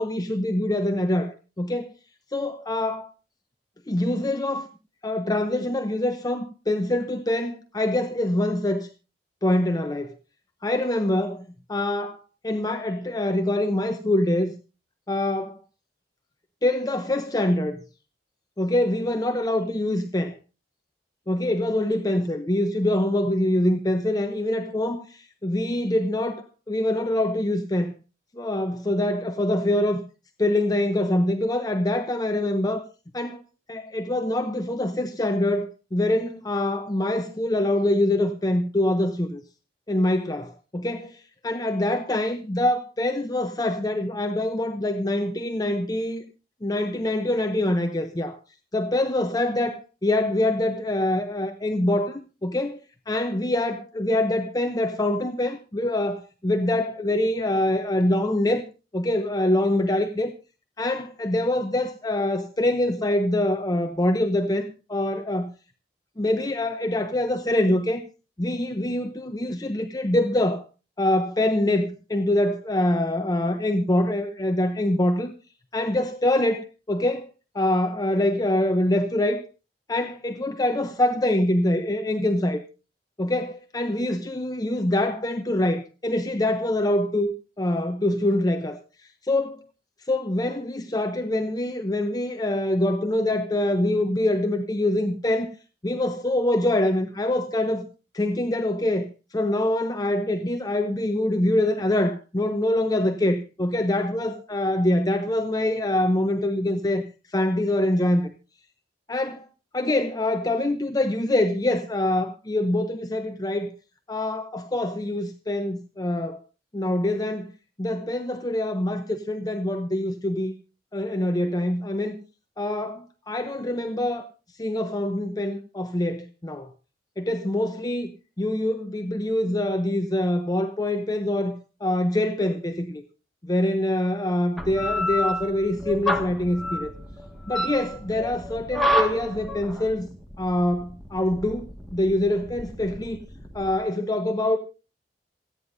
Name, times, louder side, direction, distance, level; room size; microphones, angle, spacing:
voice 1, 0.0-1.9 2.3-3.1 3.9-4.7 5.0-8.9 9.4-10.1 10.6-14.5 15.1-15.6 16.6-17.8 18.6-20.4 21.3-27.9 28.3-30.0 30.4-32.9 33.1-33.4 33.7-39.4 39.9-46.2 46.6-48.4 48.7-52.8 53.1-58.7 58.9-60.3 60.8-65.5 66.2-68.0 68.4-70.6 71.0-75.3 75.7-77.3 77.5-79.4 79.9-82.6 83.2-89.7 90.0-95.6 95.8-97.9 98.1-99.1 99.3-108.3 109.1-109.5 109.7-113.7 114.1-116.4 116.7-117.5 117.8-120.5 120.9-122.2 122.6-124.3 124.5-126.7 127.2-128.1 128.4-133.0 133.4-136.9 137.5-140.1 140.4-143.2 143.5-144.6, left 1 dB, 20° left, 0.7 m, -25 dB
sound 1, 134.6-143.8, left 1 dB, ahead, 1.7 m, -28 dB
27.5 x 9.6 x 2.6 m
head